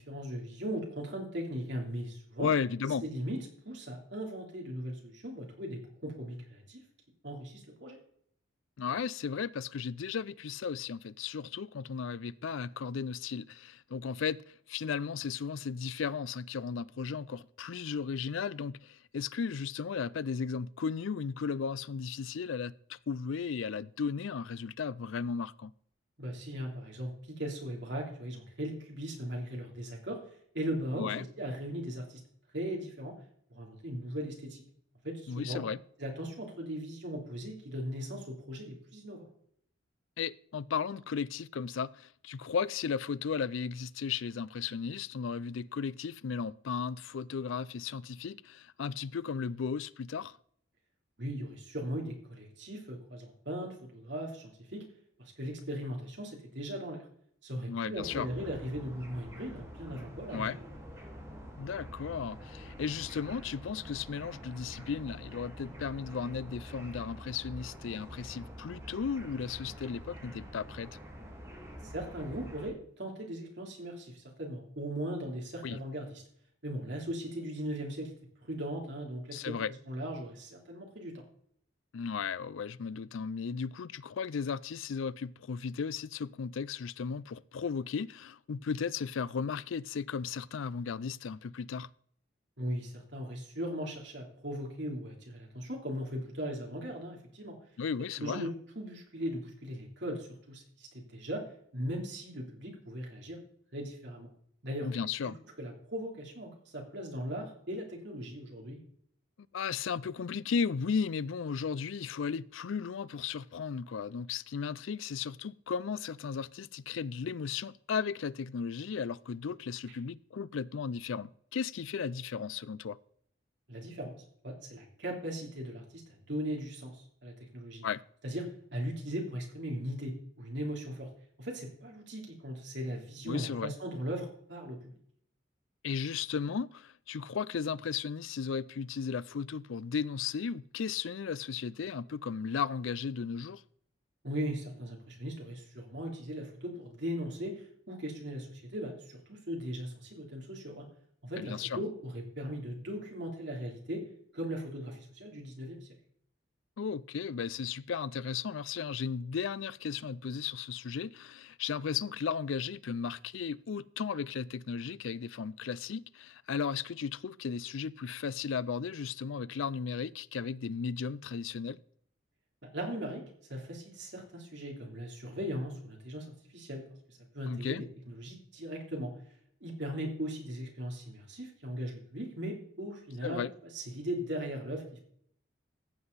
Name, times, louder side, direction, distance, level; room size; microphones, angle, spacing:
voice 1, 0.0-2.5 3.0-3.4 3.7-6.8 7.2-8.0 26.2-30.2 30.5-32.2 32.5-33.1 33.5-34.6 35.0-35.6 36.0-39.3 51.2-54.8 55.2-57.0 57.4-60.7 71.8-76.2 76.6-78.1 78.5-81.1 92.6-97.6 98.2-101.4 101.7-103.4 103.7-104.3 104.6-104.9 105.2-105.3 105.6-108.8 123.7-124.2 124.4-127.8 128.2-128.4 128.7-131.1 131.4-134.9 144.2-150.9 151.2-154.0 154.3-155.8 172.7-173.2 173.5-176.3 176.5-179.1 179.6-183.5 183.7-185.0, equal, 60° right, 3.5 m, -38 dB
voice 2, 2.4-3.0 8.8-25.7 31.0-31.2 35.3-35.8 40.2-50.4 57.7-58.3 60.3-60.6 61.6-70.9 75.6-75.8 79.3-79.7 81.9-91.9 97.8-98.5 104.8-105.4 109.5-123.0 127.8-128.0 133.3-133.7 135.8-143.6 151.4-151.8 156.8-171.8 177.5-177.8 183.2-183.5, left 6 dB, 85° left, 0.4 m, -35 dB
sound 1, 58.0-72.7, equal, 15° right, 3.7 m, -47 dB
15.0 x 7.9 x 4.1 m
head